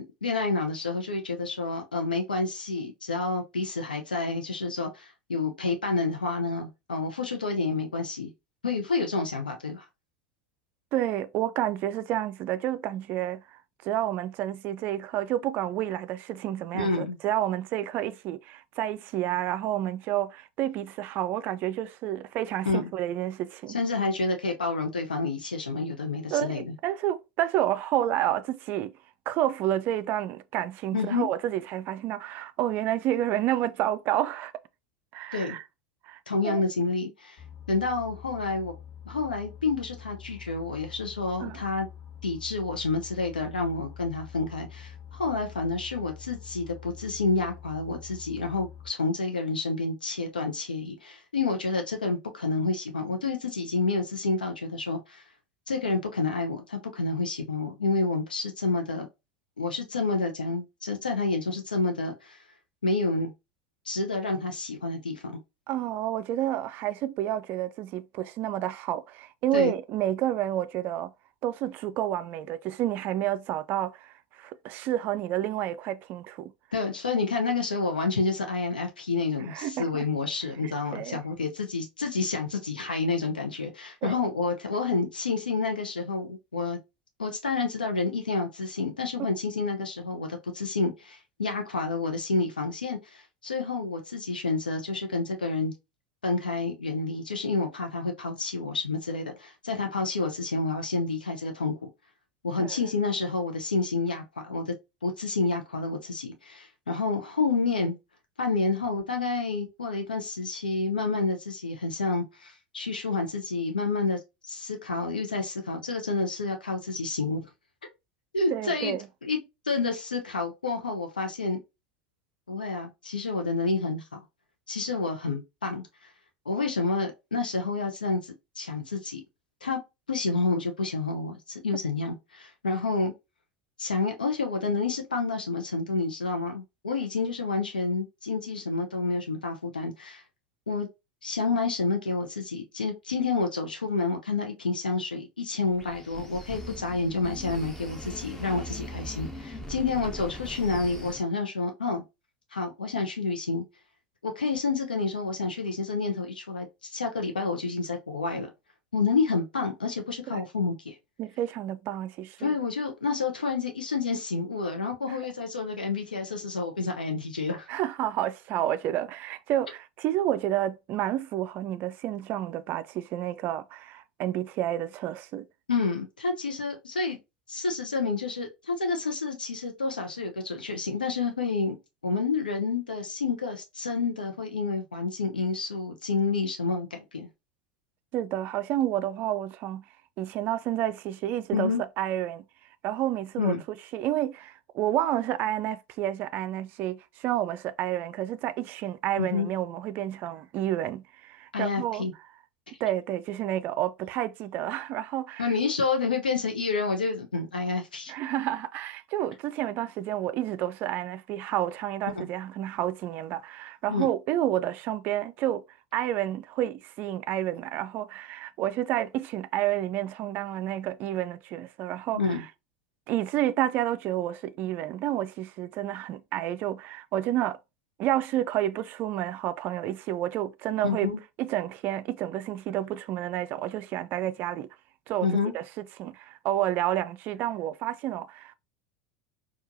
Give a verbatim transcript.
恋爱脑的时候就会觉得说，呃，没关系，只要彼此还在，就是说有陪伴的话呢，呃，我付出多一点也没关系，会会有这种想法，对吧？对，我感觉是这样子的，就感觉只要我们珍惜这一刻，就不管未来的事情怎么样子，嗯，只要我们这一刻一起在一起啊，然后我们就对彼此好，我感觉就是非常幸嗯，福的一件事情。甚至还觉得可以包容对方的一切，什么有的没的之类对，的。但是但是我后来哦，自己克服了这一段感情之后，嗯哼，我自己才发现到，哦，原来这个人那么糟糕。对。同样的对，经历。等到后来我后来并不是他拒绝我，也是说嗯，他抵制我什么之类的，让我跟他分开。后来反而是我自己的不自信压垮了我自己，然后从这个人身边切断切离。因为我觉得这个人不可能会喜欢我，对自己已经没有自信到觉得说这个人不可能爱我，他不可能会喜欢我，因为我是这么的，我是这么的讲，这在他眼中是这么的没有值得让他喜欢的地方。哦，我觉得还是不要觉得自己不是那么的好，因对，为每个人我觉得都是足够完美的，只是你还没有找到适适合你的另外一块拼图。对，所以你看那个时候我完全就是 I N F P 那种思维模式，你知道吗？小对，蝴蝶自己自己想自己嗨那种感觉。然对，后我我很庆幸那个时候我我当然知道人一定要有自信，但是我很庆幸那个时候我的不自信压垮了我的心理防线，最后我自己选择就是跟这个人分开远离，就是因为我怕他会抛弃我什么之类的，在他抛弃我之前，我要先离开这个痛苦。我很庆幸那时候我的信心压垮，我的不自信压垮了我自己。然后后面半年后，大概过了一段时期，慢慢的自己很像去舒缓自己，慢慢的思考，又在思考，这个真的是要靠自己醒悟。就在一对对，一顿的思考过后，我发现不会啊，其实我的能力很好，其实我很棒。我为什么那时候要这样子想自己？他不喜欢我就不喜欢我，这又怎样？然后想要，而且我的能力是棒到什么程度，你知道吗？我已经就是完全经济什么都没有什么大负担，我想买什么给我自己。今今天我走出门，我看到一瓶香水一千五百多，我可以不眨眼就买下来买给我自己，让我自己开心。今天我走出去哪里，我想象说，哦，好，我想去旅行，我可以甚至跟你说，我想去旅行，这念头一出来，下个礼拜我就已经在国外了。我能力很棒，而且不是靠我对，父母给。你非常的棒，其实。所以我就那时候突然间一瞬间醒悟了，然后过后又在做那个 M B T I 测试的时候，我变成 I N T J 了。好好笑，我觉得，就其实我觉得蛮符合你的现状的吧。其实那个 M B T I 的测试，嗯，它其实所以事实证明，就是它这个测试其实多少是有个准确性，但是会我们人的性格真的会因为环境因素、经历什么而改变。是的，好像我的话，我从以前到现在其实一直都是 嗯哼，I 人，然后每次我嗯出去，因为我忘了是 I N F P 还是 I N F J，虽然我们是 I 人，可是在一群 I 人里面，嗯哼我们会变成 E 人，然后，I N F P。对对，就是那个我不太记得了，然后那你一说你会变成 E 人，我就嗯 I N F P。就之前有一段时间，我一直都是 I N F P，好长一段时嗯间，可能好几年吧。然嗯后因为我的身边就 I 人会吸引 I 人嘛，然后我就在一群 I 人里面充当了那个 E 人的角色，然后嗯以至于大家都觉得我是 E 人，但我其实真的很 I，就我真的要是可以不出门和朋友一起，我就真的会嗯哼一整天、一整个星期都不出门的那种，我就喜欢待在家里做我自己的嗯哼。事情。偶尔聊两句，但我发现哦，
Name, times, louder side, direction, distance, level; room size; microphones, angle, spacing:
voice 1, 0.0-8.3 8.6-9.8 16.7-17.2 22.7-22.9 23.7-26.7 30.9-31.3 35.3-35.6 36.3-37.4 37.7-38.7 39.0-41.9 42.2-55.2 55.7-59.1 59.6-62.4 62.8-63.3 63.9-65.4 69.5-69.7 76.7-86.8 87.2-95.7 96.2-101.9 102.4-104.7 105.0-108.0 108.4-114.2 114.5-117.5 118.3-118.9 119.2-119.4 119.6-121.6 122.5-124.2 124.7-126.1 126.5-129.2 129.6-129.8 130.1-133.1 133.8-140.2 140.7-140.9 141.2-152.0 152.5-153.6 154.2-158.5 158.9-160.9 162.4-167.7 175.7-177.2 177.5-181.8 182.0-187.3 191.5-191.8 193.4-193.6 199.2-199.5 201.5-202.1 205.4-208.1 212.1-212.3 213.9-214.1 222.1-222.4 230.8-231.2 235.2-235.5, left 4 dB, 85° left, 0.6 m, -29 dB
voice 2, 10.9-23.8 26.3-28.9 29.3-34.5 35.1-35.6 36.1-36.6 41.4-41.6 65.7-71.1 71.4-76.5 79.5-79.9 80.9-81.2 84.0-84.2 102.6-102.8 118.5-119.1 160.3-160.4 161.2-162.5 165.1-165.2 167.7-175.5 188.1-189.8 190.2-192.4 192.8-193.5 193.9-202.0 202.8-205.5 208.1-215.6 215.9-222.2 223.1-227.6 228.0-231.1 231.4-234.7 235.1-235.3 235.5-235.6 236.0-238.5, right 13 dB, 45° right, 0.3 m, -30 dB
Boat Water vehicle, 37.4-48.9, left 9 dB, 55° left, 1.1 m, -46 dB
sound 1, 145.6-151.2, equal, 10° left, 0.9 m, -40 dB
4.4 x 2.4 x 2.6 m
figure-of-eight pair, 80°, 5 cm